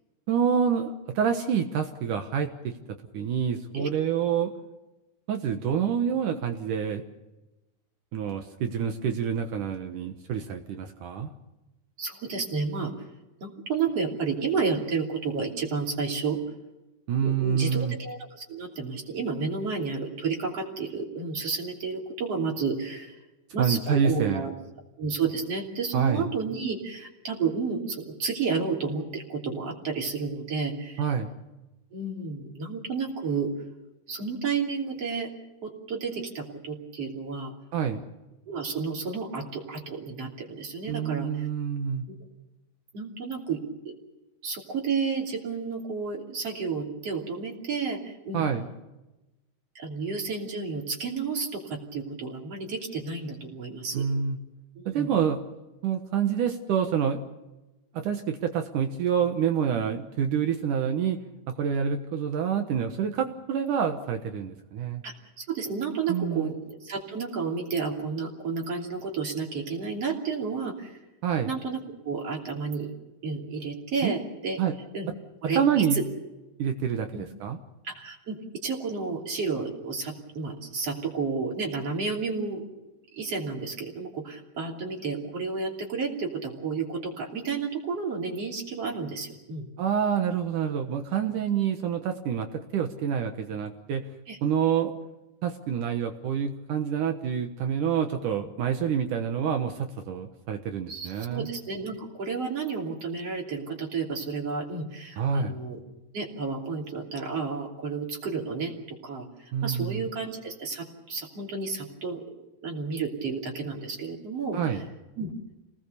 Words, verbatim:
その新しいタスクが入ってきた時に、そええ。れをまずどのような感じで、そのスケ自分のスケジュールの中などに処理されていますか？そうですね、まあ、なんとなくやっぱり今やってることが一番最初、うーうん、自動的ん。になんかそうなってまして、今目の前にある取り掛かっている、うん、進めていることがまずまずこ一番最優こが、先。うん、そうですね。で、そのはい。後に多分その次やろうと思ってることもあったりするので、はい。うん、なんとなくそのタイミングでポッと出てきたことっていうのは、はい。まあ、そのその後後になってるんですよね。うーだから、ん。なんとなく、うそこで自分のこう作業手を止めて、うん、はい。あの優先順位をつけ直すとかっていうことがあんまりできてないんだと思います。うーん。でうん。も、その感じですと、その新しく来たタスクも一応メモやトゥードゥーリストなどに、あ、これはやるべきことだなっていうのは、それかこれはされてるんですかね？あ、そうですね。なんとなくこう、うん。さっと中を見て、あ、こんなこんな感じのことをしなきゃいけないなっていうのは、はい。なんとなくこう頭に、うん、入れん？て、で、はい。うん、あこれ頭にいつ入れてるだけですか？あ、うん、一応この資料をさまあ、さっとこうね、斜め読みも以前なんですけれども、こうバーッと見て、これをやってくれっていうことはこういうことかみたいなところのね、認識はあるんですよ。うん。ああ、なるほどなるほど。まあ、完全にそのタスクに全く手をつけないわけじゃなくて、ええ、このタスクの内容はこういう感じだなっていうためのちょっと前処理みたいなのは、もうさっさとされてるんですね。そうですね。なんかこれは何を求められてるか、例えばそれが、うん、あはい。の、ね、パワーポイントだったら、ああ、これを作るのねとか、うまあ、そういうん。感じですね。ささ本当にさっとあの見るっていうだけなんですけれども、はい。うん。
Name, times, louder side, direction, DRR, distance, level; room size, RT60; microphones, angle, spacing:
voice 1, 0.3-2.7 3.1-4.5 5.3-7.0 8.1-11.3 17.1-18.0 23.6-24.5 25.9-26.3 31.0-31.3 37.7-38.0 40.9-42.1 48.3-48.7 53.9-54.4 54.9-55.4 55.8-57.2 57.9-61.2 61.5-65.0 66.1-66.5 71.2-71.5 74.0-74.1 74.6-74.7 75.5-76.0 76.6-77.6 89.8-94.0 94.4-94.9 95.4-101.5 105.2-105.6 109.5-110.0 114.5-114.8, right 7 dB, 65° right, 6 dB, 2.5 m, -27 dB
voice 2, 12.0-12.9 13.4-16.4 17.2-23.2 23.5-24.5 25.0-31.0 31.9-33.5 34.1-35.3 35.6-37.5 38.5-41.5 42.9-43.6 43.9-44.0 44.4-48.4 49.8-54.0 54.8-55.1 65.0-71.0 71.5-72.9 73.2-74.6 74.9-75.1 75.4-76.0 77.1-77.3 77.8-82.6 83.1-89.7 91.3-91.4 94.3-94.4 100.9-105.8 106.1-109.3 109.6-112.2 112.6-114.8 115.2-115.3, right 5 dB, 40° right, 1 dB, 3.8 m, -31 dB
27.5 x 19.0 x 6.8 m, 1.0 s
omnidirectional pair, 4.3 m